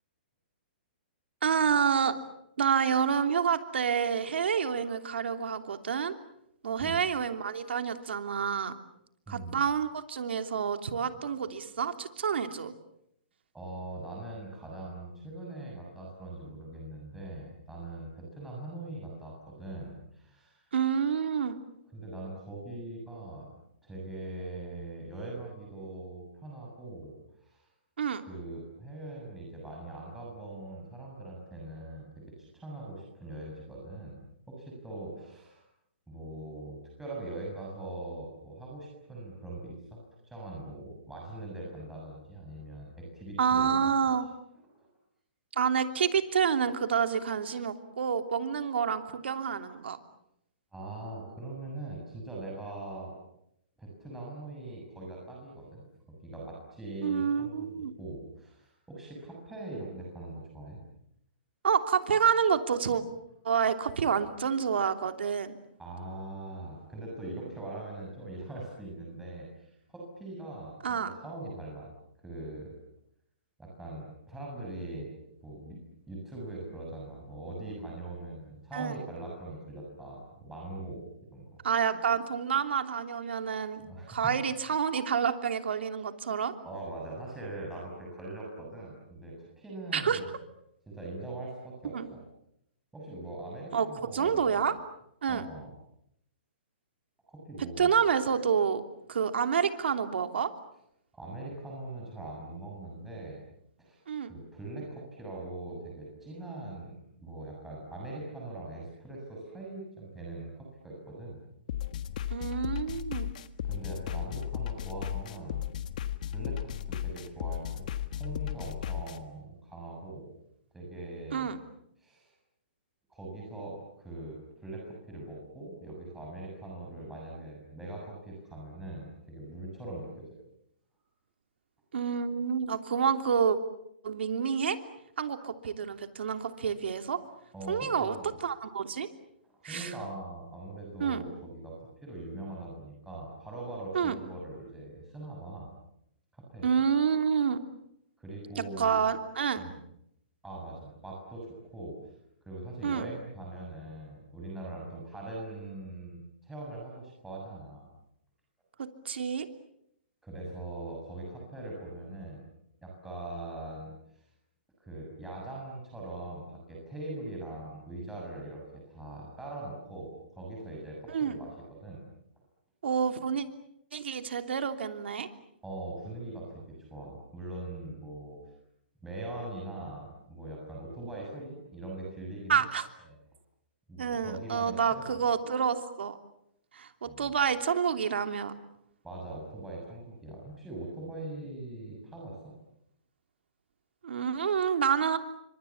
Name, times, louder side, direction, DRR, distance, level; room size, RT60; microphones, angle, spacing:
voice 1, 1.4-2.2 2.6-6.1 6.6-8.7 9.3-12.7 20.7-21.6 28.0-28.2 43.4-44.3 45.6-50.0 57.0-57.9 61.6-63.0 63.4-65.6 70.8-71.1 78.7-79.0 81.6-83.8 84.1-86.5 89.9-90.2 91.9-92.1 93.7-93.9 94.1-94.8 95.2-95.4 97.8-98.8 99.1-100.5 104.1-104.3 112.3-113.3 121.3-121.6 131.9-133.6 134.0-134.8 135.2-137.2 137.7-139.1 139.6-139.9 141.0-141.2 143.9-144.2 146.6-147.6 148.8-149.6 152.8-153.0 158.8-159.5 171.1-171.4 172.8-173.4 173.9-175.3 182.5-182.9 184.0-186.2 186.7-188.5 194.0-195.2, right 7 dB, 80° right, 7 dB, 3.1 m, -28 dB
voice 2, 9.3-9.6 13.5-20.6 21.9-23.5 23.8-27.1 27.4-27.7 28.3-32.1 32.5-34.2 34.5-35.6 36.1-43.9 44.7-44.9 50.7-53.1 53.8-55.9 56.2-60.8 65.8-71.9 72.2-72.7 73.6-75.1 75.4-75.8 76.1-81.0 81.3-81.5 83.8-84.2 86.6-90.3 90.9-92.2 92.9-94.6 95.3-95.7 97.3-97.9 101.1-103.4 103.8-104.0 104.3-110.5 110.8-111.4 113.6-115.6 116.3-120.3 120.7-121.5 122.0-122.3 123.1-130.3 137.5-138.3 139.5-141.7 142.0-145.7 146.3-146.7 148.2-149.0 149.6-149.7 150.4-152.0 152.4-157.9 160.2-162.4 162.8-163.9 164.8-171.5 171.8-172.0 175.6-178.4 179.0-182.6 183.9-185.2 187.0-187.3 189.0-192.5, right 2 dB, 5° right, -3 dB, 6.8 m, -41 dB
sound 1, 111.7-119.2, left 11 dB, 45° left, 1.5 m, -35 dB
30.0 x 25.5 x 7.2 m, 0.76 s
hypercardioid pair, 175°, 6 cm